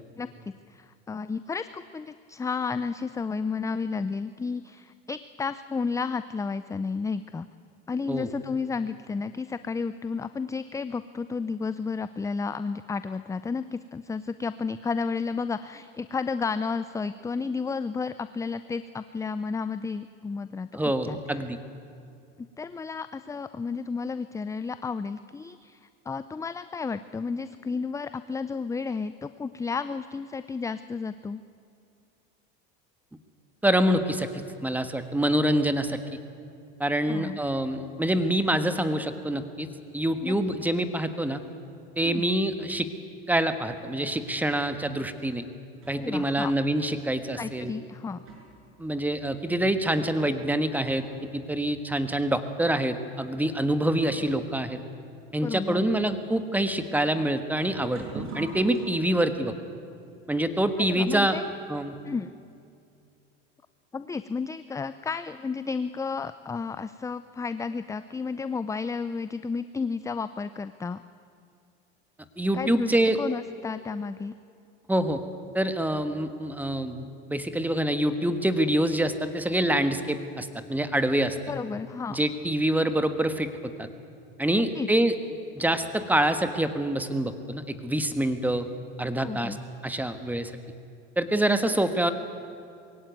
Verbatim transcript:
नक्कीच. अ, ही खरंच खूप म्हणजे छान अशी सवय म्हणावी लागेल, की एक तास फोनला हात लावायचा नाही, नाही का? आणि हो. जसं तुम्ही सांगितलं ना, की सकाळी उठून आपण जे काही बघतो तो दिवसभर आपल्याला म्हणजे आठवत राहतं. नक्कीच जसं की आपण एखाद्या वेळेला बघा, एखादं गाणं असं ऐकतो आणि दिवसभर आपल्याला तेच आपल्या मनामध्ये घुमत राहतं. हो, खूप छान. अगदी. तर मला असं म्हणजे तुम्हाला विचारायला आवडेल, की अ, तुम्हाला काय वाटतं म्हणजे स्क्रीनवर आपला जो वेळ आहे, तो कुठल्या गोष्टींसाठी जास्त जातो? करमणुकीसाठीच मला असं वाटतं, मनोरंजनासाठी. कारण हो. अ, म्हणजे मी माझं सांगू शकतो नक्कीच. YouTube नक्कीच. जे मी पाहतो ना, ते हं. मी शिकायला पाहतो. म्हणजे शिक्षणाच्या दृष्टीने. अरे काहीतरी वाह! मला हां. नवीन शिकायचं असेल काहीतरी हां. म्हणजे अ, कितीतरी छान-छान वैज्ञानिक आहेत, कितीतरी छान-छान डॉक्टर आहेत, अगदी अनुभवी अशी लोकं आहेत. बरोबर. ह्यांच्याकडून मला खूप काही शिकायला मिळतं आणि आवडतं आणि ते मी टीव्हीवरती बघतो. म्हणजे तो अरे वाह! टीव्हीचा म्हणजे हं. अगदीच. म्हणजे अ, काय म्हणजे नेमकं अ, असं फायदा घेता, की म्हणजे मोबाईलऐवजी तुम्ही टीव्हीचा वापर करता? अ, काय YouTubeचे दृष्टिकोन असता त्यामागे? हो, हो. तर अ, म अ, बेसिकली बघा ना, YouTubeचे व्हिडिओज जे असतात, ते सगळे लँडस्केप असतात, म्हणजे आडवे असतात, बरोबर. हां. जे टीव्हीवर बरोबर फिट होतात आणि ते नक्कीच. जास्त काळासाठी आपण बसून बघतो ना, एक वीस मिनिटं, अर्धा हो, हो. तास अशा वेळेसाठी. तर ते जरासं सोफ्यावर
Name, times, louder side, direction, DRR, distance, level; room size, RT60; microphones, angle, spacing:
voice 1, 0.7-7.5 7.9-20.7 21.0-21.5 22.6-31.4 37.1-37.4 40.2-40.4 42.0-42.3 45.9-46.5 47.4-48.2 55.4-55.8 60.9-61.4 62.0-62.3 63.9-71.0 72.5-74.3 81.5-82.2 84.6-84.9 89.2-89.6, left 5 dB, 10° left, 13 dB, 0.4 m, -32 dB
voice 2, 20.7-21.6 33.6-34.3 34.6-36.0 36.8-39.7 39.9-41.4 42.0-42.9 43.3-45.4 45.9-47.7 48.8-51.1 51.3-54.8 55.3-59.5 60.3-61.4 61.7-62.0 72.4-73.2 74.9-75.2 75.5-81.4 82.1-83.9 84.4-85.1 85.5-88.7 89.0-89.6 89.8-90.5 91.2-92.1, right 1 dB, 5° right, 9 dB, 1.5 m, -26 dB
sound 1, 45.6-46.2 47.1-47.2 47.9-51.3 51.6-51.7 52.5-52.7 53.5-53.6 54.0-58.9, right 4 dB, 45° right, 6.7 m, -46 dB
22.0 x 16.5 x 9.3 m, 2.5 s
supercardioid pair, 110°, 29 cm